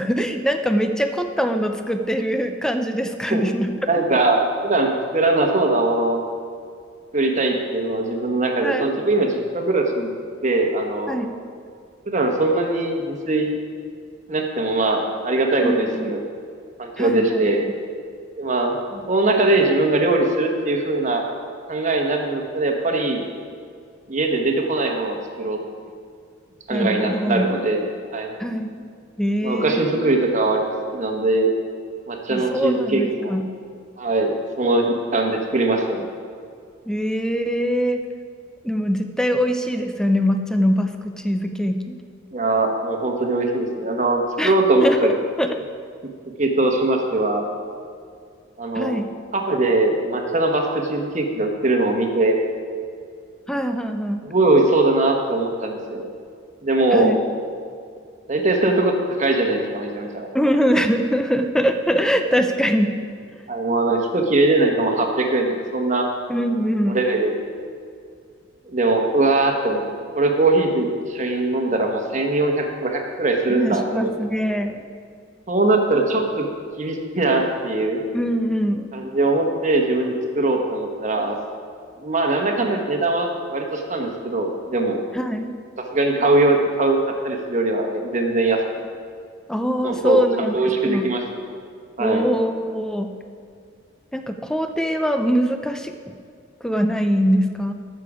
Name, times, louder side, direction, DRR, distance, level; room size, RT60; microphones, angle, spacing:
voice 1, 0.0-3.7 4.1-4.2 8.6-8.9 11.1-11.4 15.6-16.1 17.0-17.5 18.9-19.0 26.7-27.5 28.4-28.9 29.2-29.9 32.3-33.4 36.9-38.0 38.6-42.0 44.4-44.5 44.8-45.5 48.7-49.1 53.5-54.3 56.9-57.3 60.3-63.0 66.3-67.0 73.5-74.8 78.1-78.9 85.1-85.5 89.5-91.1 92.0-93.1 94.1-96.2 96.6-97.7, equal, 5° left, 6 dB, 0.4 m, -23 dB
voice 2, 3.9-6.2 7.1-10.1 10.4-11.2 12.1-13.6 14.3-16.2 16.8-17.6 18.4-18.8 19.1-21.2 21.7-23.2 24.1-25.6 26.7-27.8 28.1-28.3 29.4-30.6 30.9-31.5 32.1-33.3 34.0-36.1 42.3-45.1 46.4-47.5 48.6-48.9 49.3-52.5 54.2-56.1 56.6-57.1 58.3-60.3 63.5-66.1 66.9-67.3 68.7-69.8 70.1-74.1 75.5-76.4 76.8-78.0 78.9-81.4 82.0-85.0 85.9-87.0 87.2-88.6 89.8-90.2 90.5-91.2 92.0-92.3, right 2 dB, 40° right, 2 dB, 1.2 m, -21 dB
13.5 x 6.8 x 4.9 m, 2.2 s
head